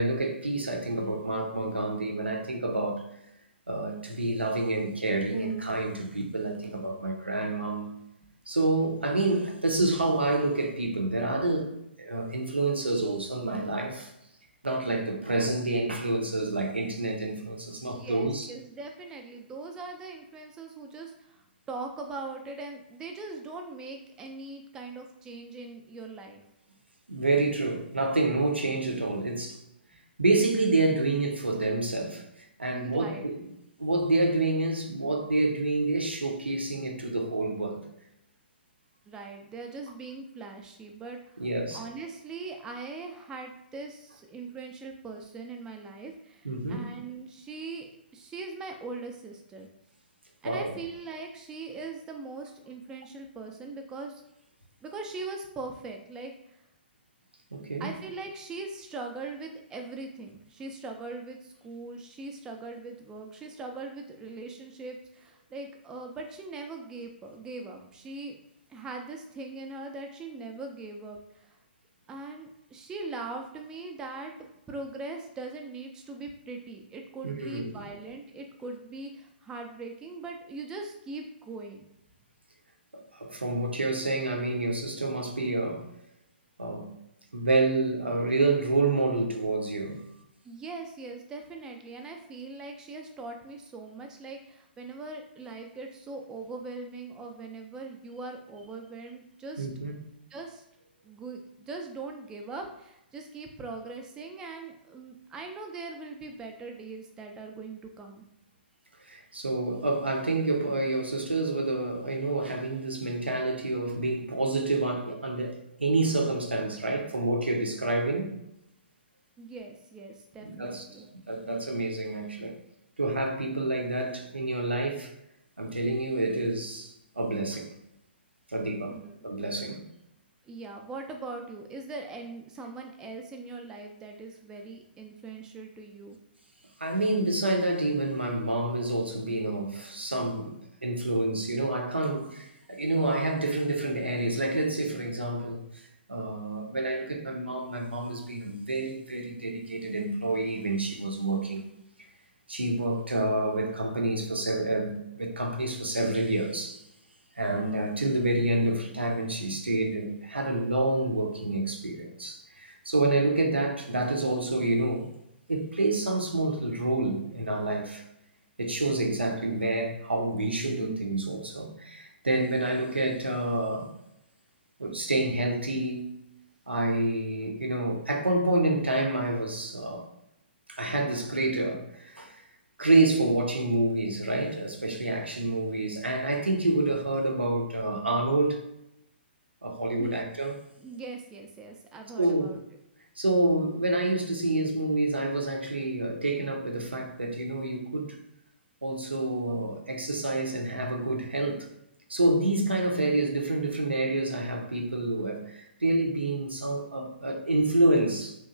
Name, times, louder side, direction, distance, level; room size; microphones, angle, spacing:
voice 1, 0.0-3.0 3.7-7.9 8.5-14.1 14.6-18.5 27.1-29.6 30.2-32.2 32.6-33.4 33.8-37.8 41.4-41.8 46.4-46.9 50.4-50.8 57.5-57.9 77.2-77.8 82.9-85.9 86.6-86.9 87.3-90.0 99.6-100.0 109.1-118.3 120.4-120.8 121.3-122.5 123.0-125.1 125.6-127.7 128.5-129.0 129.2-129.9 136.8-145.6 146.1-151.6 152.5-156.8 157.4-165.1 165.5-168.0 168.6-173.9 174.8-176.1 176.7-180.1 180.7-182.4 182.8-188.6 189.6-190.6 192.2-192.6 193.2-198.2 198.8-201.7 202.1-208.4, right 2 dB, 80° right, 0.5 m, -28 dB
voice 2, 17.8-26.4 32.7-33.3 39.1-41.4 41.7-49.7 50.4-54.2 54.8-56.3 57.8-68.3 68.7-71.6 72.1-74.3 74.7-81.9 90.4-99.7 100.3-100.6 101.0-108.3 119.4-121.1 128.9-129.3 130.4-136.2 190.0-190.3 190.8-192.6, right 3 dB, 10° right, 0.3 m, -41 dB
2.8 x 2.3 x 2.4 m
figure-of-eight pair, 120°, 6 cm